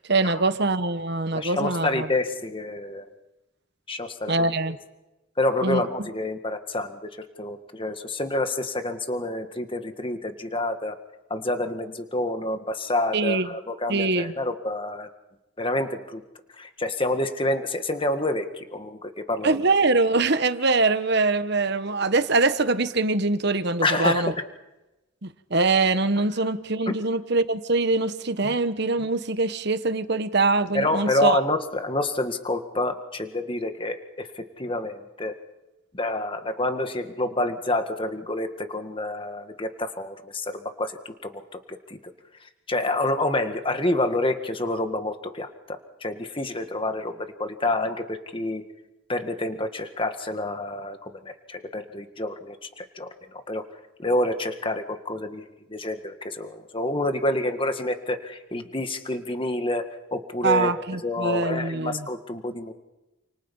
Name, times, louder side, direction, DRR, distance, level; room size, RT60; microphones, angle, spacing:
voice 1, 0.1-2.1 4.3-4.8 5.6-5.8 13.1-13.5 13.9-14.3 19.4-24.3 25.2-31.4 60.4-62.1, right 3 dB, 50° right, 11 dB, 1.3 m, -23 dB
voice 2, 1.3-3.1 3.9-4.5 5.4-7.1 7.4-11.0 11.3-15.1 15.6-16.2 16.5-19.6 23.8-24.2 26.9-27.0 28.4-28.6 30.7-35.3 35.9-41.4 41.7-42.1 42.4-48.6 49.1-53.6 54.0-55.4 55.7-60.7 61.0-62.7, left 2 dB, 25° left, 7 dB, 1.8 m, -28 dB
29.5 x 28.0 x 5.6 m, 0.99 s
head